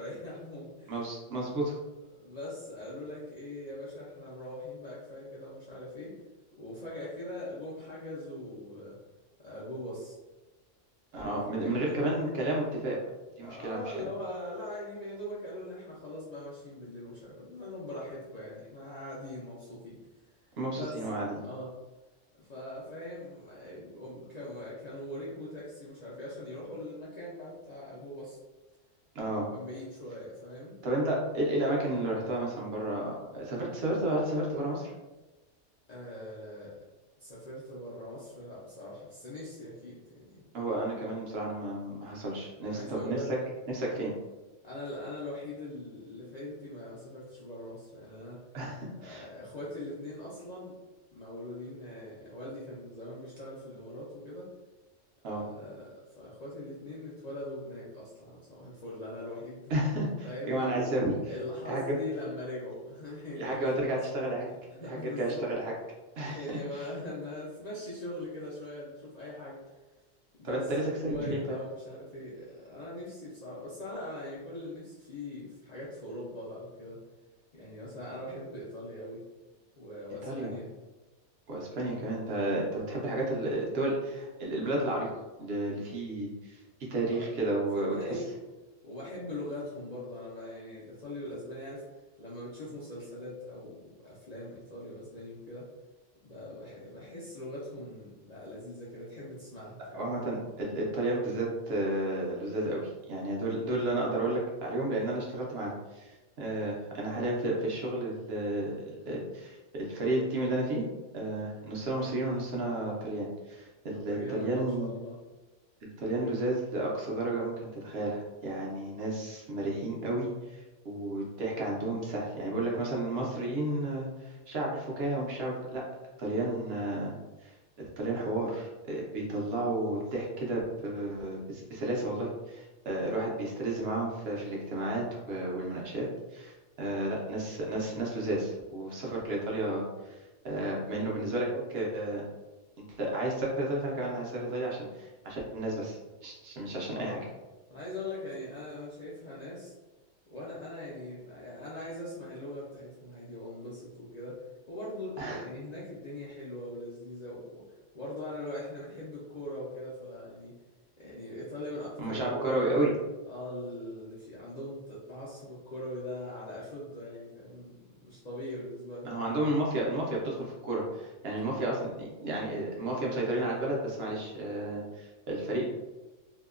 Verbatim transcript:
بعيد عنهم. مبس- مظبوط. بس قالوا لك ايه يا باشا، احنا مروحين بقى كفايه كده ومش عارف ايه. وفجأة كده جم حجزوا آه، جو باص. اه، من من غير كمان كلام واتفاق. دي مشكلة اه مش اللي حلوة. هو لا عادي، يا دوبك قالوا لنا احنا خلاص بقى ماشيين بالليل ومش عارف إيه. قلنا لهم براحتكم يعني، احنا قاعدين مبسوطين. مبسوطين بس وقاعدين. اه فا- فاهم. كانوا كانوا ركبوا تاكسي مش عارف ايه عشان يروحوا المكان بقى بتاع جو باص. اه. كان بعيد شوية فاهم. طب انت ايه إيه الاماكن اللي رحتها مثلا بره؟ سافرت سافرت هل سافرت بره مصر؟ آه سافرت برا مصر لا بصراحة، بس نفسي اكيد يعني. هو انا كمان بصراحة انا ما ما حصلش نفسي. عايز طب اقول نفسك لك، نفسك فين؟ انا ال- انا الوحيد اللي في عيلتي ما ما سافرتش برا مصر يعني. انا آه، اخواتي الاتنين اصلا مولودين، آه، والدي كان زمان بيشتغل في الامارات وكده. اه. آه، فاخواتي الاتنين اتولدوا هناك اصلا، صباح الفل. انا الوحيد فاهم ايوه انا عايز ال- اسافر. يا حاج، الحظي لما رجعوا. يا حاج ما ترجع تشتغل، يا حاج يا حاج ارجع اشتغل يا بالظبط. حاج. يعني ما ما تمشي شغل كده شوية نشوف اي حاجة. طب انت بس نفسك تسافر فين دبي طيب؟ بقى ومش عارف ايه. انا نفسي بصراحة، بس انا انا يعني كل اللي نفسي فيه في حاجات في اوروبا بقى وكده. يعني مثلا انا بحب ايطاليا قوي و... ايطاليا واسبانيا. واسبانيا كمان. انت انت بتحب الحاجات ال- الدول، ال- البلاد العريقة اللي اللي فيه في تاريخ اه كده في و- وتحس. تاريخ. وبحب لغاتهم برضه انا بقى، يعني الايطالي والاسباني عارف. لما بتشوف مسلسلات او افلام ايطالي واسباني وكده، ب- بح... بحس لغتهم لا لذيذة كده تحب تسمعها فاهم. عامة ال- الطليان بالذات آه، لذاذ قوي يعني. دول دول اللي انا اقدر اقول لك عليهم لان انا اشتغلت معاهم. آه، انا حاليا في في الشغل ال- ال- الفريق التيم اللي انا فيه آه، نصنا مصريين ونصنا طليان. طب ده جامد ده ما شاء الطليان الله. الطليان لذاذ لأقصى درجة ممكن تتخيلها، يعني ناس مريحين قوي. والضحك عندهم سهل، يعني بيقول لك مثلا المصريين آه، شعب الفكاهة ومش شعب الك- لا الطليان آه، الطليان حوار آه، بيطلعوا الضحك كده ب- بس- بسلاسة والله. آه، الواحد بيستلذ معاهم في, في الاجتماعات و- والمناقشات. آه، لا ناس ناس ناس لذاذ. والسفر لإيطاليا آه، بما إنه بالنسبة لك آه، أنت عايز تسافر إيطاليا، فأنا كمان عايز أسافر إيطاليا عشان عشان الناس بس، مش مش عشان أي اه حاجة. انا عايز اقول لك يعني، انا انا شايفها ناس. وانا انا يعني انا عايز اسمع اللغة بتاعتهم عادي وانبسط وكده. وبرضه يعني هناك الدنيا حلوة ولذيذة و- وبرضه انا لو احنا بنحب الكورة وكده يعني. يعني ايطاليا من هم اكتر شعب كروي الدول. قوي. اه اللي في عندهم الت- التعصب الكروي ده على اشده يعني فاهم، مش طبيعي بالنسبة لهم. هم عندهم المافيا المافيا بتدخل في الكورة. يعني المافيا أصلا، يعني المافيا مسيطرين على البلد. بس معلش آه، الفريق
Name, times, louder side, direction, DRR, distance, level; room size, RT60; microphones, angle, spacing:
voice 1, 0.0-1.0 2.2-6.2 6.5-9.0 9.4-10.2 11.5-12.0 13.4-20.0 20.7-21.0 21.3-21.7 22.4-28.4 29.3-30.8 35.9-36.9 37.2-40.4 42.6-43.3 43.8-44.0 44.6-48.4 49.0-50.8 51.1-54.5 55.3-59.7 60.2-60.9 61.3-64.0 64.8-65.5 66.2-69.8 70.4-77.0 77.5-79.3 79.8-80.7 87.1-87.3 87.7-88.5 88.8-91.9 92.2-95.7 96.2-100.1 103.6-103.9 113.9-115.2 140.6-140.9 141.2-141.7 146.9-147.2 147.7-149.7 150.3-160.6 161.0-162.7 163.3-167.8 168.0-169.1, left 1 dB, 55° left, -7 dB, 0.4 m, -41 dB
voice 2, 0.9-1.7 11.1-13.0 13.4-14.1 20.6-21.4 29.1-29.4 30.8-34.9 40.5-43.2 43.7-44.1 48.5-49.2 55.2-55.4 59.7-61.1 61.7-62.0 63.4-64.5 64.8-65.7 66.2-66.9 70.4-71.6 80.2-80.5 81.5-85.1 85.4-86.6 86.9-88.1 99.9-110.8 111.1-114.9 116.0-125.8 126.2-127.1 127.4-127.5 128.0-140.2 140.4-141.5 141.7-142.2 142.8-147.2 155.2-155.4 162.0-162.9 169.0-175.8, right 1 dB, 60° right, -2 dB, 0.8 m, -32 dB
2.8 x 2.1 x 2.3 m, 1.1 s
omnidirectional pair, 1.3 m